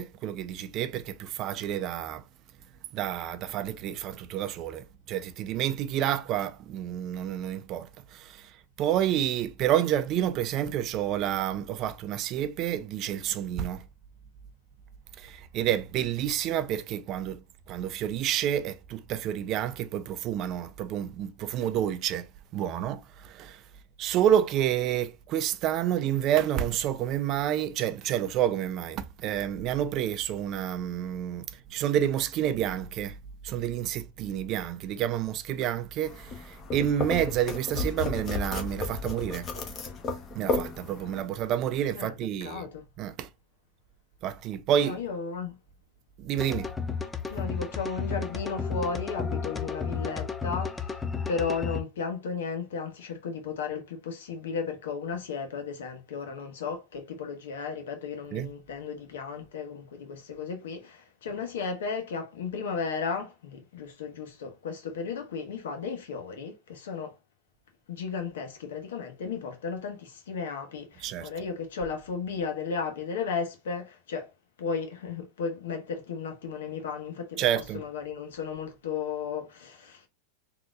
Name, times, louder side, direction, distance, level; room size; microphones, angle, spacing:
voice 1, 0.0-2.2 2.9-8.5 8.8-13.9 15.2-22.3 22.5-23.6 24.0-31.4 31.7-33.2 33.4-39.5 40.3-42.7 43.0-43.3 44.2-45.0 46.2-46.7 58.3-58.5 71.0-71.3 77.4-77.8, right 10 dB, 45° right, 0.5 m, -29 dB
sound 1, 36.1-41.2, left 3 dB, 30° left, 1.0 m, -33 dB
voice 2, 42.4-42.8 44.8-45.6 47.3-67.2 67.9-74.3 74.6-80.0, left 5 dB, 80° left, 1.2 m, -34 dB
sound 2, 46.4-51.8, left 5 dB, 10° left, 0.5 m, -33 dB
3.8 x 2.8 x 2.4 m
hypercardioid pair, 115°, 0 cm